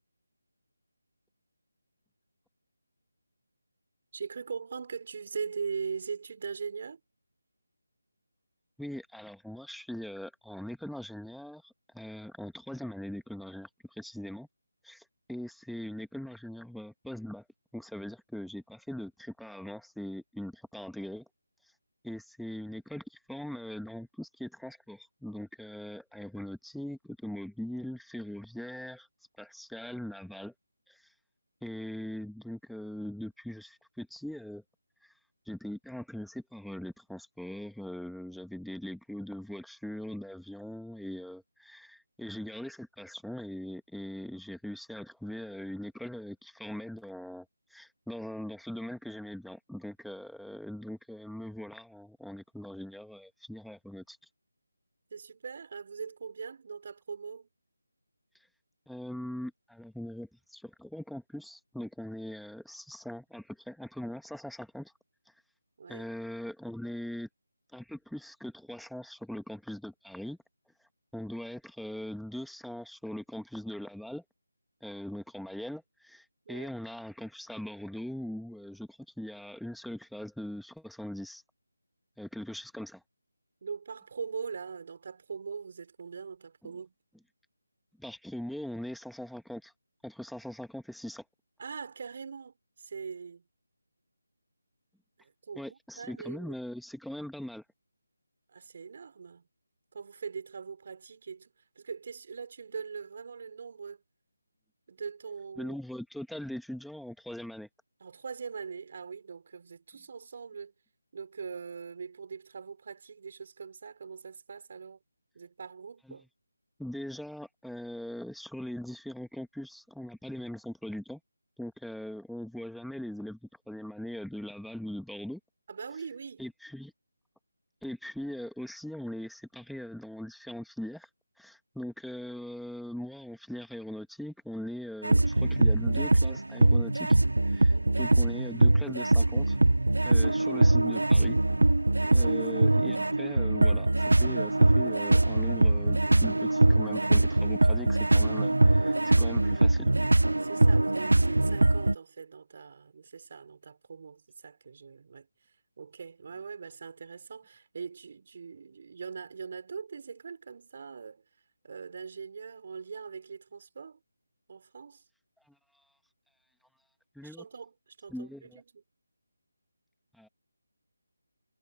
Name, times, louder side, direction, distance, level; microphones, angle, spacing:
voice 1, 4.1-7.0 55.1-57.5 65.8-66.1 76.5-76.7 83.6-86.9 91.6-93.4 95.4-96.5 98.5-99.5 99.9-104.0 104.9-105.8 108.0-110.7 111.1-115.0 115.3-116.2 125.7-126.4 137.6-137.9 142.1-142.4 142.7-142.9 150.4-155.3 155.8-161.2 161.6-164.0 164.5-165.0 167.2-168.8, right 5 dB, 45° right, 5.6 m, -41 dB
voice 2, 8.8-14.5 14.8-15.0 15.3-17.4 17.7-21.3 22.0-29.1 29.4-30.5 30.9-31.0 31.6-34.6 35.0-35.1 35.5-47.5 47.7-54.2 58.9-64.9 65.9-67.3 67.7-70.4 71.1-74.2 74.8-81.4 82.2-83.0 88.0-89.7 90.0-91.2 95.6-97.6 105.6-107.7 116.1-116.2 116.8-121.2 121.6-123.4 123.7-125.4 126.4-126.9 127.8-131.1 131.4-137.2 137.5-139.6 140.0-141.4 142.1-149.9 167.2-167.4 168.1-168.6 170.1-170.3, left 1 dB, ahead, 1.9 m, -41 dB
sound 1, 135.0-152.0, right 2 dB, 80° right, 0.5 m, -23 dB
figure-of-eight pair, 160°, 0 cm